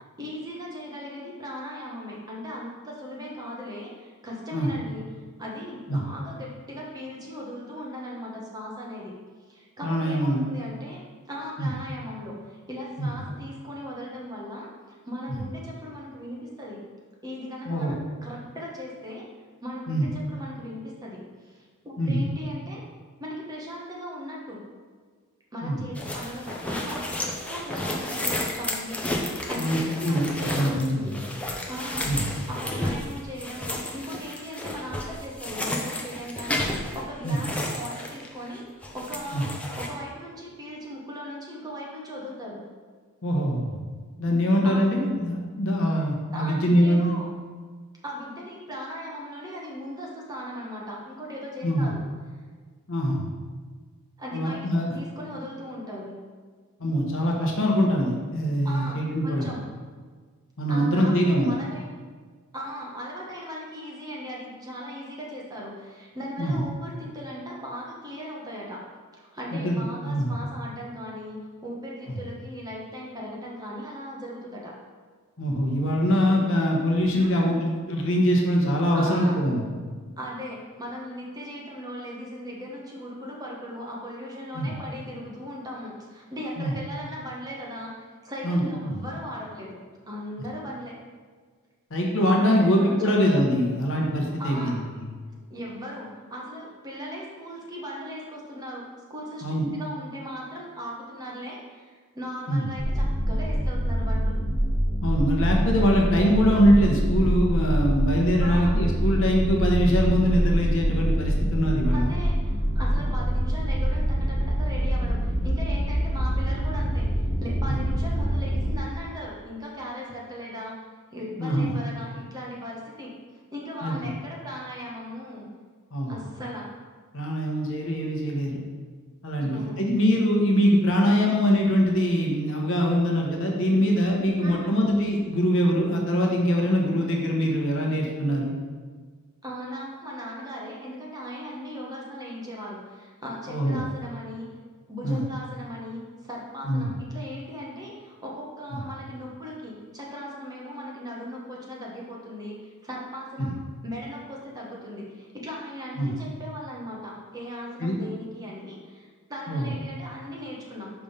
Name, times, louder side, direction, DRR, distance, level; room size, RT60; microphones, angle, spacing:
voice 1, 0.2-9.1 9.5-11.0 11.3-14.7 15.0-16.8 17.2-19.2 19.6-22.8 23.2-24.6 25.5-31.1 31.7-33.7 33.9-39.5 39.8-42.6 44.6-44.9 46.3-47.3 48.0-52.0 54.2-56.1 58.6-59.6 60.7-61.8 62.5-68.8 69.1-74.7 77.2-77.6 78.9-79.4 80.2-89.8 90.1-90.9 92.4-93.2 94.4-94.8 95.5-98.8 99.1-104.3 108.4-108.8 111.9-120.8 121.1-123.1 123.5-125.5 126.1-126.7 129.4-129.8 134.4-134.8 137.0-137.1 139.4-144.5 144.9-160.9, equal, 20° right, -3 dB, 1.0 m, -38 dB
voice 2, 9.8-10.4 11.6-11.7 13.0-13.1 15.3-15.4 17.7-17.9 19.9-20.1 22.0-22.3 25.6-25.8 29.6-31.1 32.1-32.3 37.2-37.4 39.3-39.4 43.2-43.8 44.2-47.2 51.6-51.9 52.9-53.3 54.3-55.0 56.8-59.5 60.6-61.5 66.4-66.7 69.5-70.3 75.4-79.7 84.5-84.7 86.6-86.7 88.4-89.0 91.9-94.8 99.4-99.7 102.5-102.6 105.0-112.1 117.7-117.8 121.4-121.8 123.8-124.1 125.9-126.1 127.1-128.6 129.2-138.5 143.5-143.8 145.0-145.2 146.6-146.9 148.7-148.8 153.4-153.5 156.0-156.2 157.8-158.0 159.5-159.7, equal, 65° left, 0 dB, 1.0 m, -23 dB
sound 1, 25.9-38.6 38.8-39.9, left 1 dB, 5° left, 0.5 m, -32 dB
sound 2, 102.8-118.8, equal, 25° left, 1.6 m, -25 dB
5.2 x 3.4 x 5.5 m, 1.5 s
head